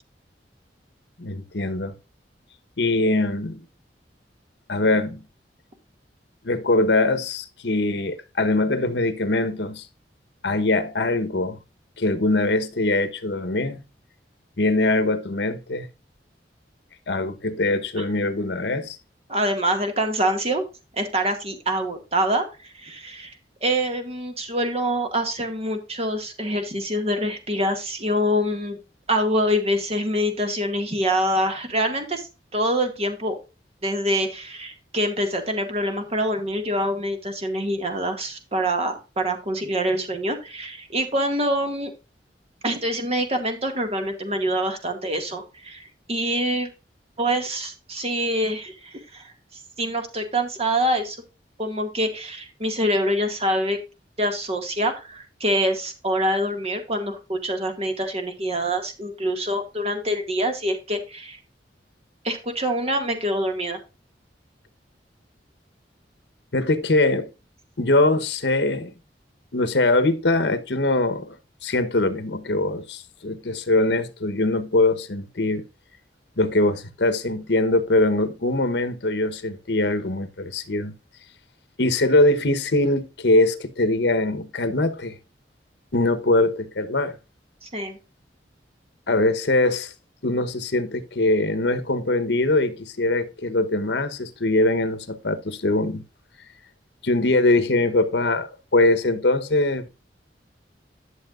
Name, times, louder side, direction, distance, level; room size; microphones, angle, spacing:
voice 1, 1.2-1.9 2.8-3.6 4.7-5.2 6.4-9.8 10.4-11.6 12.0-13.8 14.6-15.9 17.1-19.0 66.5-67.3 67.8-68.9 69.5-71.4 71.6-75.6 76.4-80.9 81.8-85.2 85.9-87.2 89.1-89.9 90.2-96.0 97.0-99.9, left 2 dB, 80° left, 1.1 m, -22 dB
voice 2, 19.3-20.6 20.9-28.8 29.1-33.4 33.8-41.9 42.6-46.7 47.2-51.2 51.6-53.8 54.2-61.4 62.2-63.8 87.6-88.0, equal, 35° right, 2.0 m, -25 dB
11.5 x 6.9 x 2.5 m
head